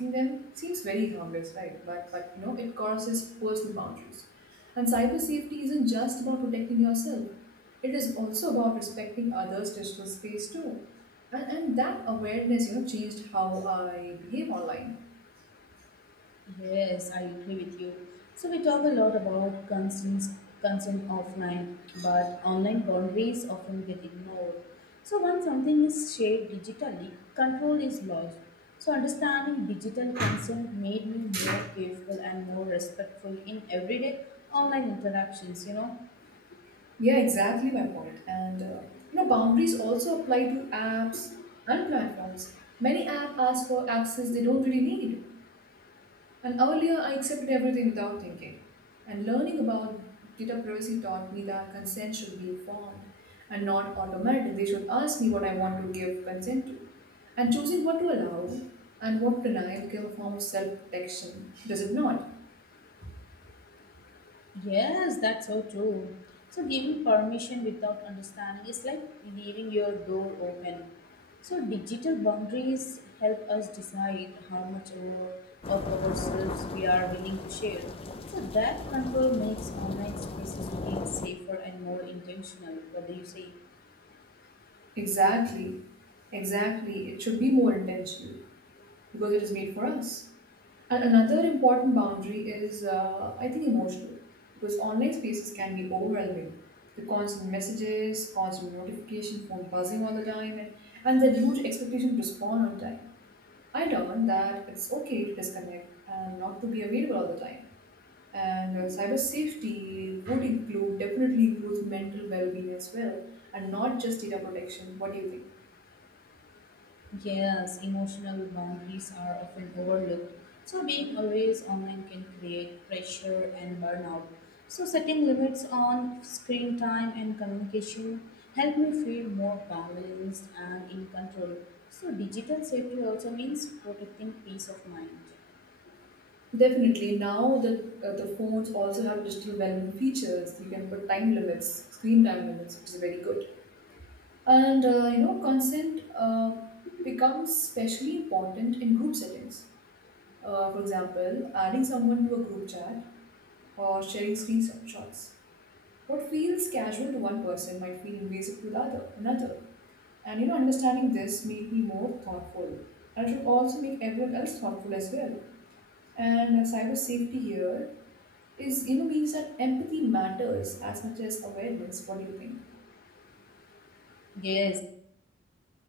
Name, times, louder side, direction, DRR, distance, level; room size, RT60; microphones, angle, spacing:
voice 1, 0.0-4.1 4.8-7.3 7.8-10.8 11.3-14.9 22.0-22.1 30.1-30.4 31.3-31.7 37.0-41.3 41.7-42.5 42.8-45.2 46.4-48.6 49.1-50.1 50.4-53.1 53.5-56.8 57.4-58.7 59.0-62.3 85.0-85.8 86.3-88.4 89.1-90.2 90.9-94.2 94.6-96.5 97.0-103.0 103.7-107.6 108.3-113.2 113.5-115.4 136.5-141.8 142.0-143.5 144.5-146.6 147.0-149.6 150.4-153.0 153.8-155.3 156.1-159.6 160.2-162.8 163.2-165.4 166.2-167.9 168.6-172.6, equal, 55° right, 2 dB, 1.7 m, -29 dB
voice 2, 16.6-18.0 18.4-20.3 20.6-21.6 21.9-24.5 25.1-27.1 27.4-28.3 28.9-32.8 33.2-34.1 34.5-35.9 41.1-41.2 64.6-66.1 66.6-70.9 71.5-72.8 73.2-73.7 73.9-74.2 74.5-75.3 75.7-77.9 78.3-80.5 80.8-83.5 117.2-120.2 120.7-124.2 124.8-126.1 126.5-128.2 128.6-131.6 132.0-133.6 133.8-133.9 134.2-134.6 134.9-135.1 147.0-147.1 174.4-174.8, left 3 dB, 50° left, 7 dB, 1.1 m, -30 dB
sound 1, 75.6-81.3, left 2 dB, 30° left, 0.5 m, -37 dB
9.5 x 5.3 x 5.9 m, 0.66 s
head